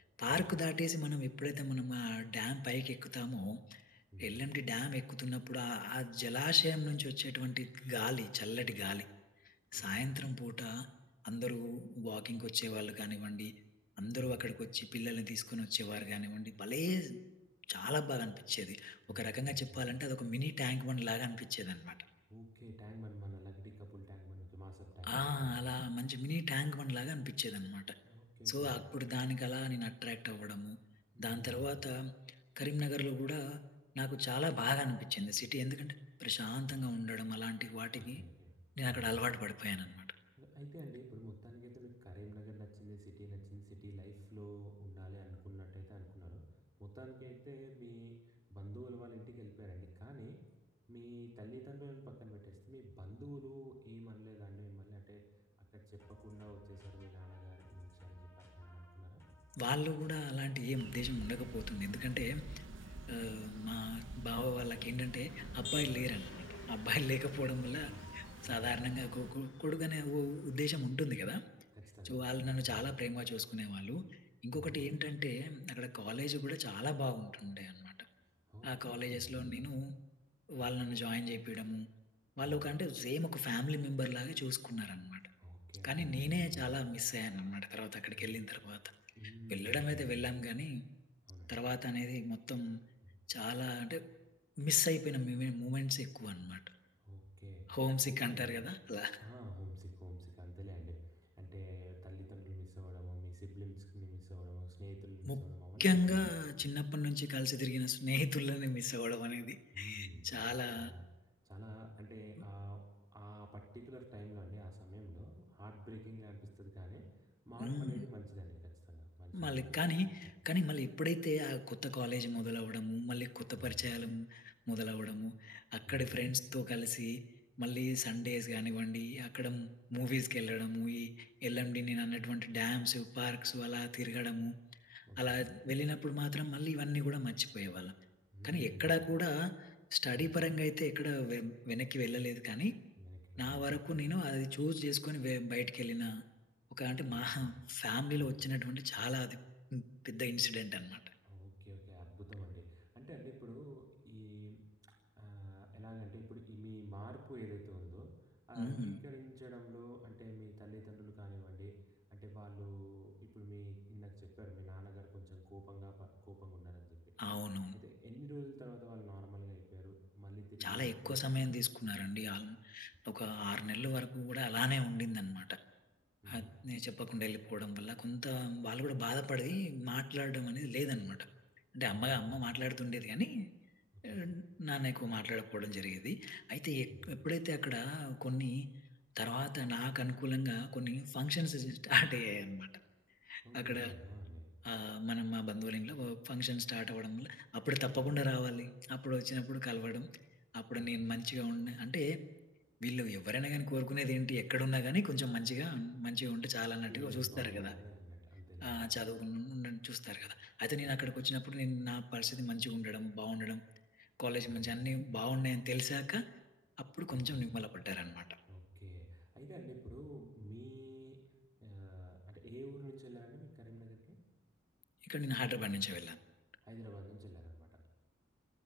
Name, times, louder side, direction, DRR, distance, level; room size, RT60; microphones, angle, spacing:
voice 1, 0.2-9.1 9.7-10.9 11.2-13.5 14.0-17.2 17.7-21.9 25.1-27.9 28.4-30.8 31.2-32.1 32.6-33.6 33.9-38.2 38.8-40.1 59.6-62.6 63.1-71.4 72.0-74.0 74.4-77.9 78.6-79.9 80.5-81.9 82.4-85.2 85.8-88.8 89.5-90.8 91.5-92.8 93.3-94.0 94.6-96.6 97.7-99.2 105.3-105.4 105.8-110.9 117.6-118.0 119.3-127.2 127.6-134.6 134.8-137.9 138.4-142.7 143.4-146.2 146.8-149.4 149.7-151.0 158.6-159.0 167.2-167.7 170.6-175.6 176.3-181.2 181.7-183.5 184.0-188.7 189.1-192.7 193.2-193.9 194.6-200.1 200.5-202.2 202.8-207.7 208.6-213.6 214.2-216.2 216.8-218.3 225.1-226.2, left 3 dB, 45° left, 9 dB, 1.4 m, -38 dB
voice 2, 19.1-19.9 22.3-25.5 28.0-28.7 31.1-31.7 38.0-38.5 38.9-39.1 40.4-46.4 46.8-50.4 50.9-55.2 55.7-59.2 65.8-66.1 67.9-68.1 68.4-68.7 71.7-72.9 74.5-74.8 78.5-79.7 80.6-80.7 82.4-82.6 85.4-86.7 88.2-88.4 89.1-90.3 91.3-91.6 93.0-93.2 97.0-98.7 99.2-106.2 109.7-110.2 110.8-111.1 111.4-117.1 117.5-120.1 123.6-123.8 125.9-126.1 135.1-135.3 138.3-139.0 140.1-140.3 143.0-143.6 143.9-144.0 147.1-147.5 148.2-148.3 151.2-154.6 155.2-158.1 158.5-161.7 162.1-167.0 167.7-171.2 176.2-176.5 181.9-182.0 182.3-182.4 184.0-184.2 186.9-187.0 193.4-194.5 200.8-201.0 206.9-208.9 210.2-210.3 214.4-214.7 217.1-217.5 218.5-221.2 221.6-224.2 226.6-227.9, equal, 20° right, -1 dB, 4.1 m, -51 dB
sound 1, 56.0-68.8, left 1 dB, 15° left, 4.9 m, -62 dB
sound 2, 60.7-69.3, right 2 dB, 70° right, 1.0 m, -49 dB
Motor vehicle (road), 65.3-70.9, left 7 dB, 70° left, 1.0 m, -50 dB
29.5 x 14.5 x 9.6 m, 1.1 s
head